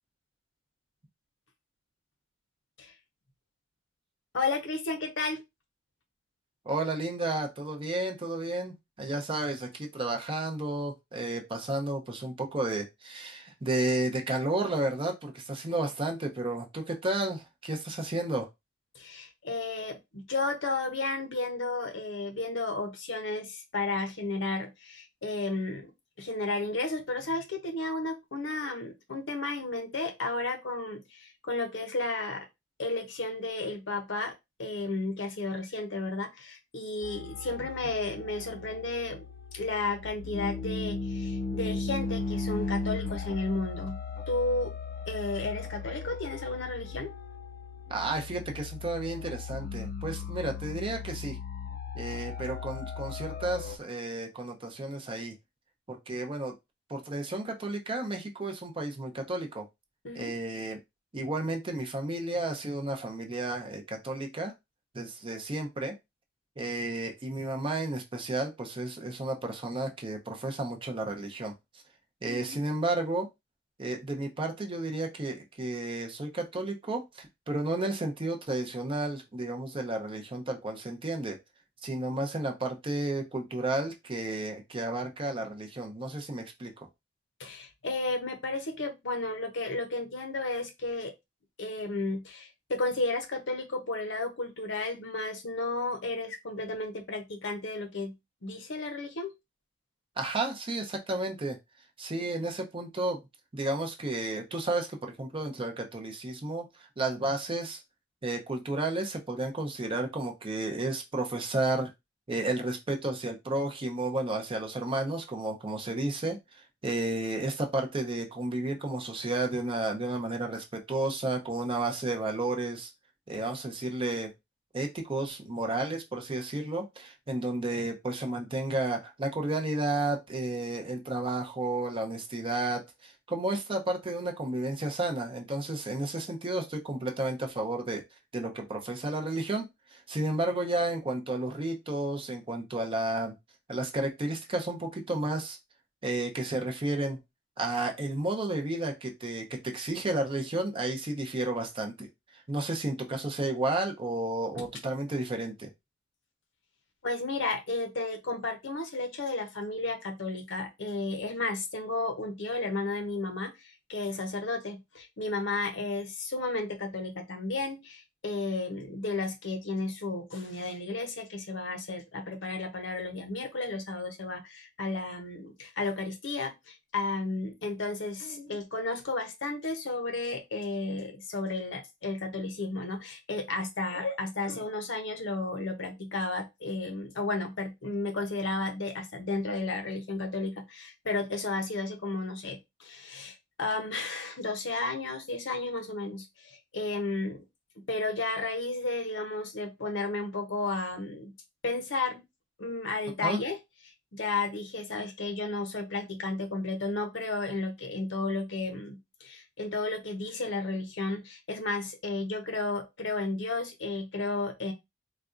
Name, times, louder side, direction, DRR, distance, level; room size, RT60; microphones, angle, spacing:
voice 1, 4.3-5.4 18.9-25.9 26.2-32.5 32.8-34.3 34.6-39.3 39.5-44.0 44.3-44.7 45.1-47.1 60.0-60.3 72.3-72.6 87.4-91.1 91.6-98.1 98.4-99.3 154.5-154.7 157.0-163.5 163.9-197.4 197.9-201.3 201.6-202.2 202.6-203.6 204.1-214.7, left 3 dB, 75° left, 6 dB, 0.8 m, -33 dB
voice 2, 6.7-18.5 47.9-51.4 51.9-55.3 55.9-56.5 56.9-59.7 60.1-60.8 61.1-64.5 64.9-66.0 66.6-71.5 72.2-73.3 73.8-81.4 81.8-86.7 100.2-101.6 102.0-103.2 103.5-106.7 107.0-107.8 108.2-111.9 112.3-116.4 116.8-122.9 123.3-124.3 124.7-138.0 138.3-139.6 139.9-143.3 143.7-145.6 146.0-147.2 147.6-152.1 152.5-155.7 203.2-203.4, right 2 dB, 30° right, 3 dB, 0.6 m, -32 dB
sound 1, 37.0-53.8, left 4 dB, 50° left, 0.4 m, -37 dB
4.0 x 2.3 x 2.5 m, 0.21 s
head